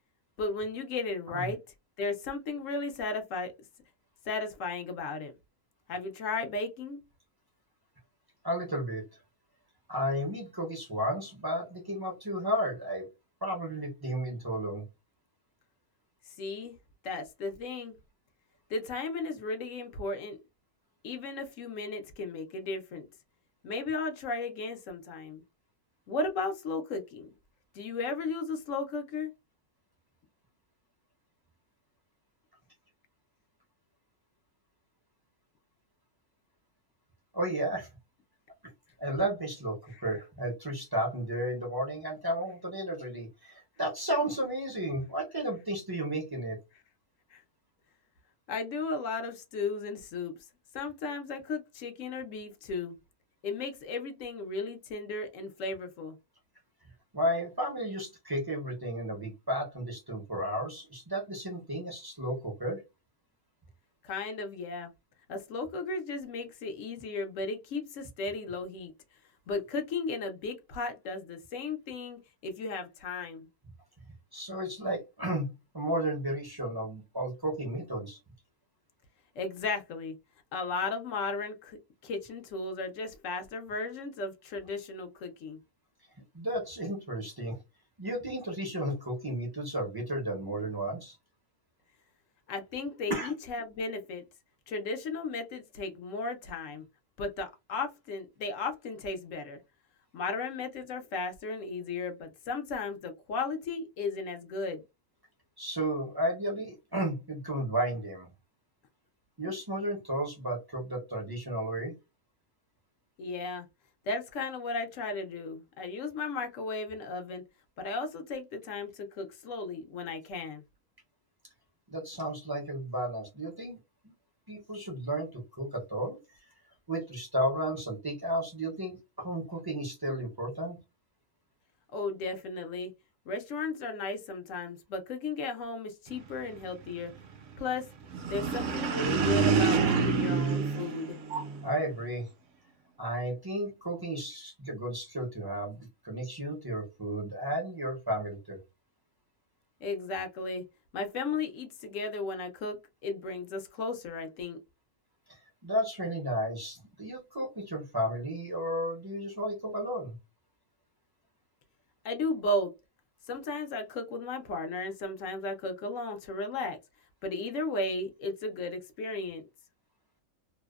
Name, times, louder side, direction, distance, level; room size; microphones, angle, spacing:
voice 1, 0.4-1.6 2.0-3.5 4.3-5.3 5.9-7.0 16.4-16.7 17.0-18.0 18.7-20.4 21.0-23.1 23.6-25.4 26.1-27.3 27.7-29.3 39.9-40.0 47.3-47.4 48.5-50.3 50.7-53.0 53.4-56.2 64.0-64.9 65.3-68.9 69.5-73.5 79.4-80.2 80.5-85.6 92.5-94.2 94.7-96.8 97.2-99.6 100.1-104.8 113.2-113.7 114.1-117.4 117.8-120.6 131.9-132.9 133.3-137.1 137.6-137.9 138.3-141.2 149.8-150.6 150.9-152.8 153.0-154.6 162.0-162.7 163.3-166.8 167.2-169.4, left 3 dB, 70° left, 0.9 m, -35 dB
voice 2, 8.4-9.0 9.9-13.1 13.4-14.8 37.3-37.9 39.0-39.8 40.0-46.6 57.1-62.8 74.3-75.5 75.7-78.2 86.3-87.6 88.0-91.2 93.1-93.3 105.6-108.3 109.4-111.9 121.9-123.8 124.5-126.2 126.9-130.8 141.6-142.3 143.0-148.6 155.3-155.4 155.6-160.2, right 1 dB, 30° right, 0.4 m, -33 dB
sound 1, 138.1-141.7, right 5 dB, 70° right, 0.9 m, -27 dB
2.6 x 2.1 x 2.3 m
omnidirectional pair, 1.5 m